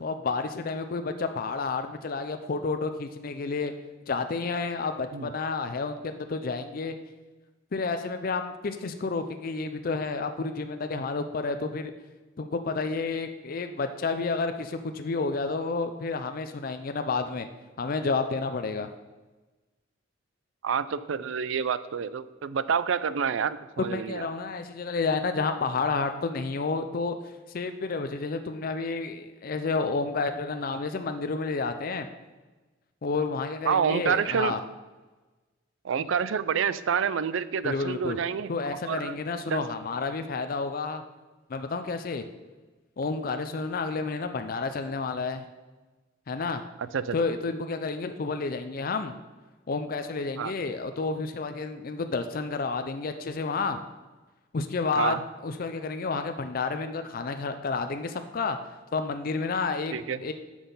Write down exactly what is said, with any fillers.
तो अब बारिश के टाइम में कोई बच्चा पहाड़ हाड़ में चला गया फोटो वोटो खींचने के लिए, चाहते ही हैं, अब बचपना है उनके अंदर तो जाएंगे। फिर ऐसे में फिर आप किस चीज को रोकेंगे, ये भी तो है, अब पूरी जिम्मेदारी हमारे ऊपर है। तो फिर तुमको पता ही है, एक, एक बच्चा भी अगर किसी को कुछ भी हो गया तो वो फिर हमें सुनाएंगे ना, बाद में हमें जवाब देना पड़ेगा। हाँ तो फिर ये बात तो है, तो फिर बताओ क्या करना है यार, तो समझ मैं नहीं कह आ रहा हूँ ना, ऐसी जगह ले जाए ना जहाँ पहाड़ हाड़ तो नहीं हो, तो सेफ भी रहे बच्चे। जैसे तुमने अभी ऐसे ओमकारेश्वर का नाम, जैसे मंदिरों में ले जाते हैं और वहाँ क्या रहा। हाँ करेंगे। ओमकारेश्वर, हाँ ओमकारेश्वर बढ़िया स्थान है, मंदिर के बिल्कुल दर्शन भी हो बिल्कुल, जाएंगे तो ऐसा और करेंगे ना, सुनो ऐसा। हमारा भी फायदा होगा। मैं बताऊँ कैसे, ओमकारेश्वर ना अगले महीने ना भंडारा चलने वाला है है ना। अच्छा अच्छा तो अच्छा। तो इनको क्या करेंगे, सुबह ले जाएंगे हम, ओम कैसे ले हाँ जाएंगे, तो फिर उसके बाद ये इनको दर्शन करवा देंगे अच्छे से वहाँ। उसके हाँ बाद उसका क्या करेंगे, वहाँ के भंडारे में इनका खाना खा- करा देंगे सबका। तो हम मंदिर में ना एक ठीक है। एक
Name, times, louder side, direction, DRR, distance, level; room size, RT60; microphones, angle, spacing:
voice 1, 0.0-3.7 4.1-7.0 7.7-11.9 12.4-17.5 17.8-18.9 23.8-32.1 33.0-34.6 37.6-38.2 38.5-41.0 41.5-42.2 43.0-45.4 46.3-46.6 47.1-49.2 49.7-53.8 54.5-55.2 55.4-58.6 58.9-59.9 60.2-60.3, left 4 dB, 45° left, 8 dB, 0.4 m, -30 dB
voice 2, 20.6-24.3 33.7-34.5 35.8-38.5 38.8-39.2 39.5-39.6 46.8-47.2 50.4-50.5 54.9-55.2 59.9-60.2, right 7 dB, 75° right, 15 dB, 0.4 m, -28 dB
7.6 x 6.2 x 5.4 m, 1.2 s
head